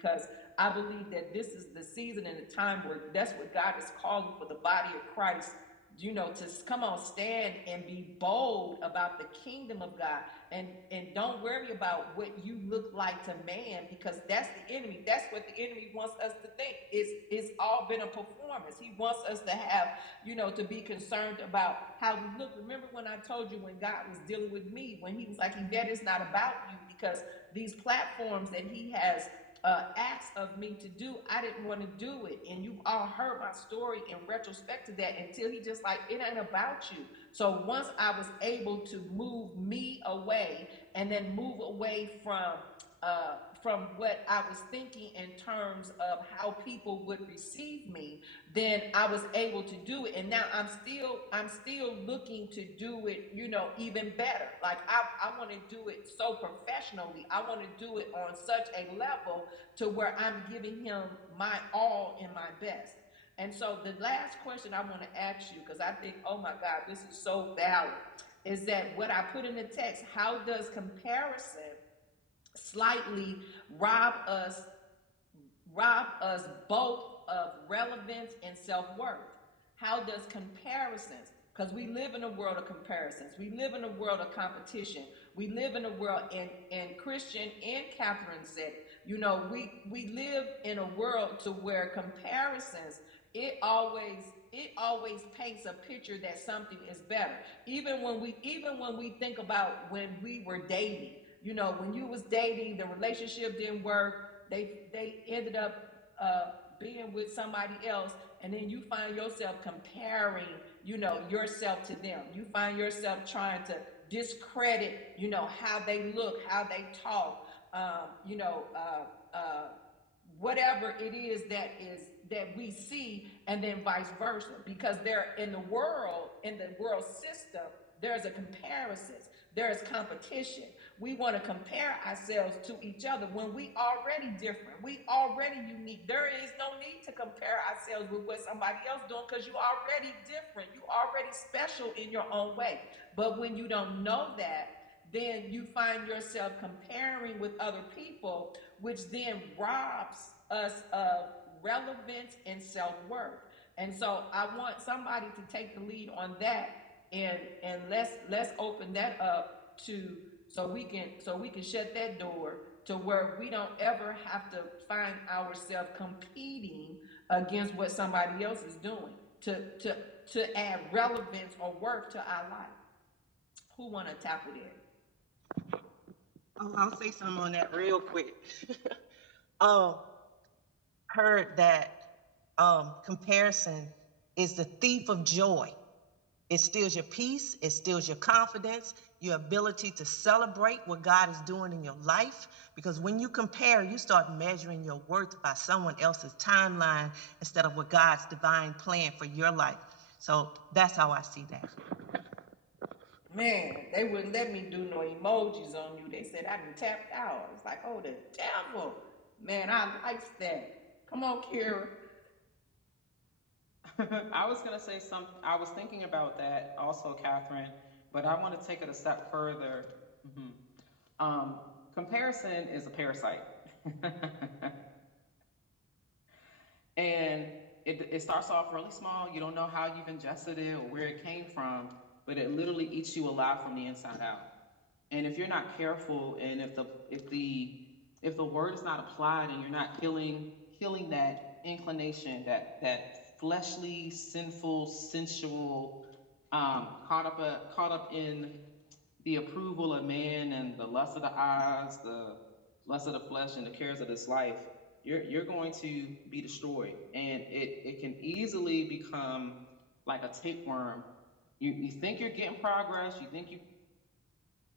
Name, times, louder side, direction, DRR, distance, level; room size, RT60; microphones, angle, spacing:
voice 1, 0.0-5.5 5.9-16.3 16.6-29.3 29.6-42.6 43.0-62.9 63.1-68.0 68.4-71.8 72.5-74.6 75.3-77.0 77.3-79.2 79.8-81.3 81.5-94.2 94.5-101.2 101.4-104.1 104.5-104.7 104.9-105.7 106.2-106.5 106.8-108.1 108.4-113.8 114.1-119.7 120.3-127.7 128.0-144.7 145.0-156.7 157.1-159.4 159.8-160.2 160.5-162.6 162.9-169.2 169.4-170.0 170.3-172.7 173.8-174.7 203.3-209.0 209.4-210.7 211.1-211.9, left 3 dB, 25° left, 7 dB, 0.8 m, -36 dB
voice 2, 176.6-179.0 179.6-180.0 181.1-181.9 182.6-183.9 184.4-185.7 186.5-188.9 189.2-199.8 200.2-200.5 200.7-202.2, right 9 dB, 55° right, 15 dB, 0.3 m, -29 dB
voice 3, 213.8-217.7 218.1-219.9 220.2-220.6 221.2-221.6 222.0-223.4 223.8-224.7 226.4-226.6 227.0-227.5 227.9-231.9 232.3-234.4 235.1-237.7 238.2-240.5 240.8-241.4 241.6-243.0 243.4-245.9 246.5-248.6 249.2-252.4 252.9-254.6 255.0-259.5 260.1-261.0 261.6-263.6, left 2 dB, 75° left, 5 dB, 1.1 m, -35 dB
18.5 x 6.2 x 6.9 m, 1.2 s
head